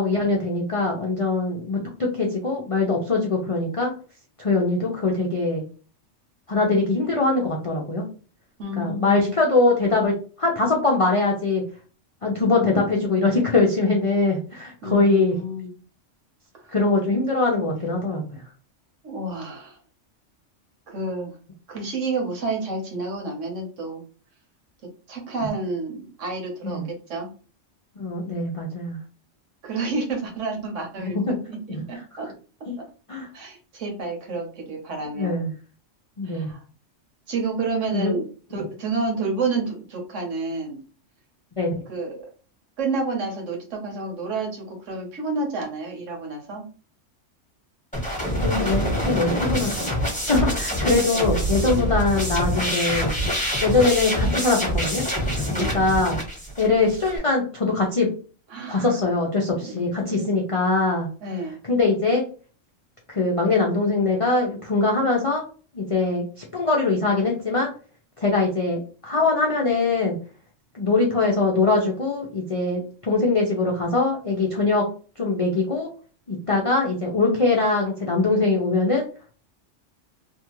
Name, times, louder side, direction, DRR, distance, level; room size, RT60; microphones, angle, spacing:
voice 1, 0.0-3.9 4.4-5.6 6.5-8.0 8.8-11.6 12.2-15.4 16.7-18.4 26.6-26.9 28.0-29.0 31.0-31.3 31.7-31.8 32.7-32.8 33.1-33.3 35.1-35.5 36.2-36.5 37.9-38.2 38.5-38.6 41.6-41.7 48.4-49.9 50.3-53.1 53.6-55.0 55.6-56.2 56.6-58.1 58.7-61.1 61.7-62.2 63.1-65.4 65.7-67.7 68.2-70.2 70.7-74.9 75.2-75.9 76.3-79.1, left 3 dB, 55° left, -2 dB, 0.3 m, -22 dB
voice 2, 8.6-9.3 14.8-15.7 16.6-16.7 19.0-19.8 20.9-21.3 21.7-24.0 25.1-26.8 27.1-27.3 29.6-32.3 33.3-35.5 36.2-36.6 37.3-38.3 38.5-40.8 41.9-42.2 42.8-46.6 50.9-51.8 55.5-55.8 58.5-58.9 59.6-60.3 61.2-61.6, right 3 dB, 75° right, 1 dB, 1.3 m, -30 dB
sound 1, 47.9-57.2, equal, 5° left, 1.0 m, -25 dB
2.8 x 2.3 x 3.0 m, 0.38 s
omnidirectional pair, 1.3 m